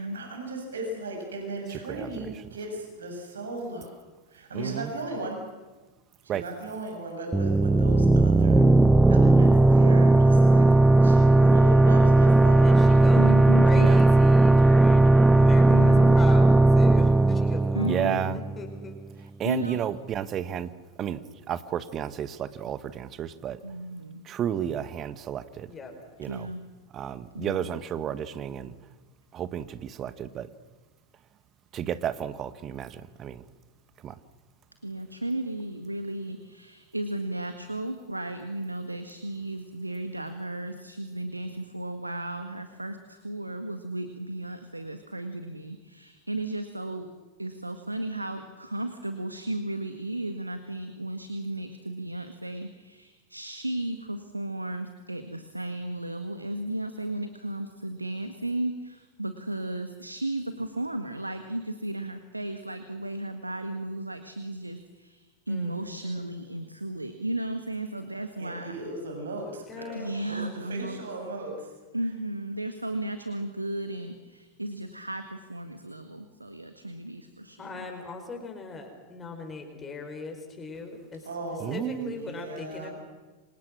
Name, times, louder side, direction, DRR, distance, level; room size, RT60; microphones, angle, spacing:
voice 1, 0.0-4.0 4.3-5.4 6.2-8.7 9.1-10.7 11.0-13.0 68.3-69.9 70.2-71.7 81.2-82.9, right 2 dB, 70° right, 2 dB, 7.6 m, -37 dB
voice 2, 1.7-2.3 4.5-4.9 6.3-6.4 13.8-14.0 17.8-18.4 19.4-20.7 21.0-21.2 21.5-23.6 24.2-25.7 26.2-26.5 26.9-28.7 29.3-30.5 31.7-33.4 34.0-34.2 81.6-82.2, right 9 dB, 30° right, 15 dB, 1.3 m, -32 dB
sound 1, 7.3-18.7, right 2 dB, 5° right, 0.8 m, -17 dB
voice 3, 12.6-18.9 25.7-25.9 65.5-66.2 69.7-70.2 77.6-81.3 81.7-82.9, left 3 dB, 20° left, 4 dB, 4.7 m, -39 dB
voice 4, 13.2-13.9 15.3-15.4 15.6-16.2 17.7-18.4 19.2-19.8 23.6-24.2 26.2-26.6 27.4-27.7 34.8-47.1 47.4-68.8 69.9-71.0 71.9-77.9, right 1 dB, 85° right, 8 dB, 1.7 m, -34 dB
28.5 x 26.0 x 6.4 m, 1.2 s
figure-of-eight pair, 90°, 0 cm